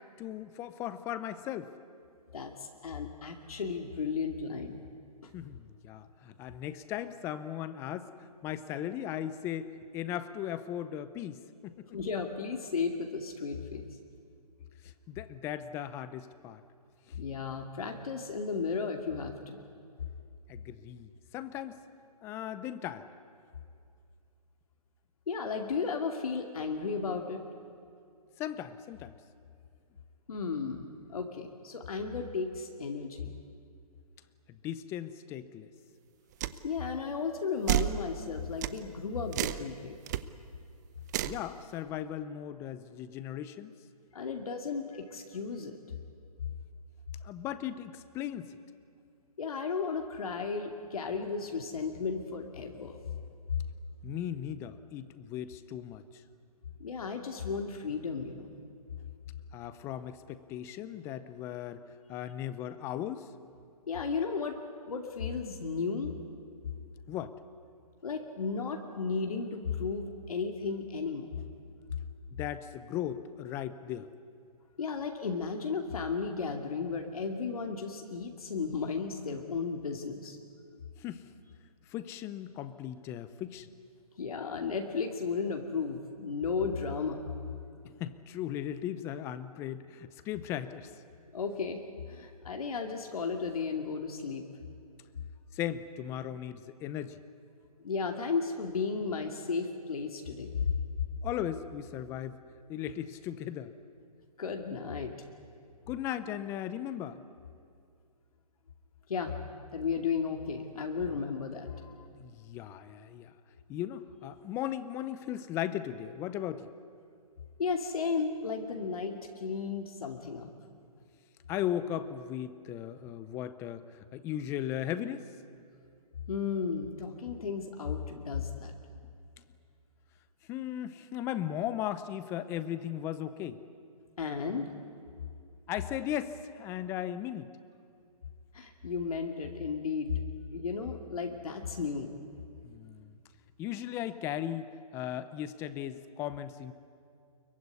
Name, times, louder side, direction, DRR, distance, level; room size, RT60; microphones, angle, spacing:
voice 1, 0.2-1.7 5.3-12.0 14.8-16.6 17.1-17.2 20.5-21.8 22.2-23.1 28.4-29.2 34.5-35.7 41.2-43.8 47.2-48.6 54.0-56.2 59.5-63.3 67.1-67.4 72.4-74.1 81.0-81.2 81.9-83.7 87.8-90.9 95.5-97.2 101.2-102.4 102.7-103.7 105.9-107.2 112.1-113.3 113.7-116.7 121.5-125.3 130.5-133.6 135.7-137.6 142.6-143.2 143.6-146.7, left 11 dB, 15° left, 14 dB, 0.7 m, -37 dB
voice 2, 2.3-4.8 5.2-5.3 11.9-13.8 17.2-19.6 25.3-27.4 30.3-33.3 36.6-40.0 44.1-45.8 49.4-53.0 56.8-58.5 63.9-64.6 64.9-66.2 68.0-71.4 74.8-80.4 84.2-87.2 91.3-91.8 92.1-94.4 97.8-100.6 104.4-105.1 109.1-109.3 109.7-111.9 117.6-120.5 126.3-128.7 134.2-134.7 138.5-140.1 140.5-142.1, left 5 dB, 65° left, 3 dB, 2.6 m, -34 dB
sound 1, 36.4-36.6 37.7-38.0 38.6-38.8 39.3-39.6 40.1-40.2 41.1-41.4, right 12 dB, 30° right, 0.8 m, -29 dB
24.5 x 23.0 x 9.8 m, 2.4 s
hypercardioid pair, 155°, 20 cm